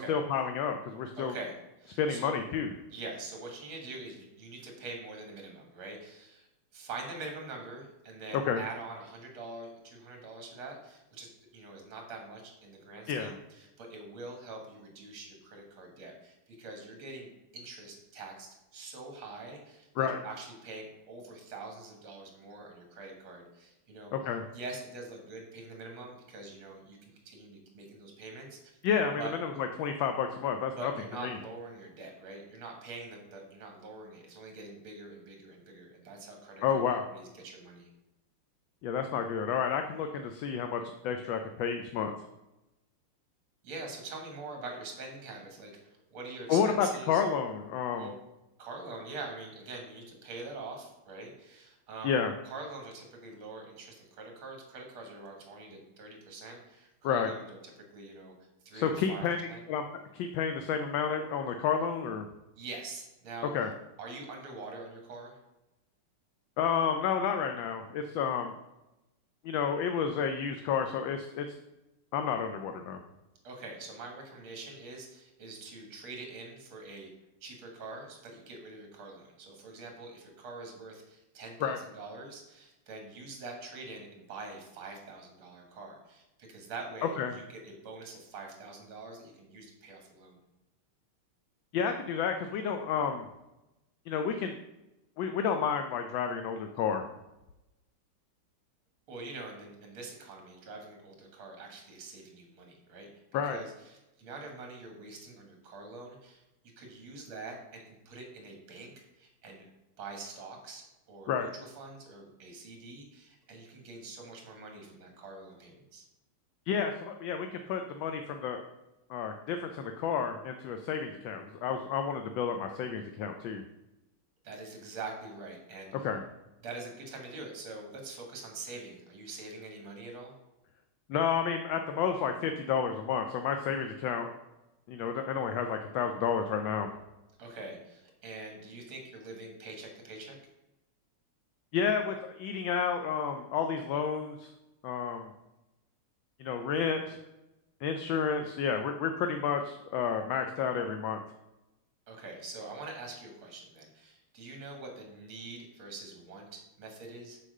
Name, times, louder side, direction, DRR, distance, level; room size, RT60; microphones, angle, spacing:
voice 1, 0.0-1.3 2.0-2.7 8.3-8.6 13.1-13.4 20.0-20.2 24.1-24.4 28.8-30.9 31.2-31.4 36.6-37.1 38.8-42.2 46.5-48.1 52.0-52.3 57.0-57.3 58.7-59.8 60.1-62.2 63.5-63.7 66.6-68.5 69.4-71.5 72.1-73.0 81.6-81.8 87.2-87.3 91.7-93.3 94.1-94.5 95.2-97.1 103.3-103.6 111.3-111.5 116.7-118.6 119.1-123.6 126.0-126.2 131.1-134.3 134.9-136.9 141.7-144.5 144.8-145.3 146.4-147.2 147.8-151.2, left 7 dB, 75° left, 6 dB, 1.2 m, -31 dB
voice 2, 1.2-2.4 2.9-6.5 6.7-24.1 24.5-28.8 29.2-29.4 30.8-37.9 43.6-47.2 47.9-48.1 48.6-52.1 52.4-57.6 57.9-58.3 58.7-59.6 62.6-63.7 64.0-65.4 73.4-77.1 77.4-90.4 99.1-106.4 106.8-109.7 110.0-116.0 124.4-126.1 126.6-130.3 137.4-140.4 152.1-157.4, right 3 dB, 70° right, 2 dB, 2.5 m, -45 dB
7.4 x 4.2 x 6.5 m, 0.96 s
omnidirectional pair, 2.4 m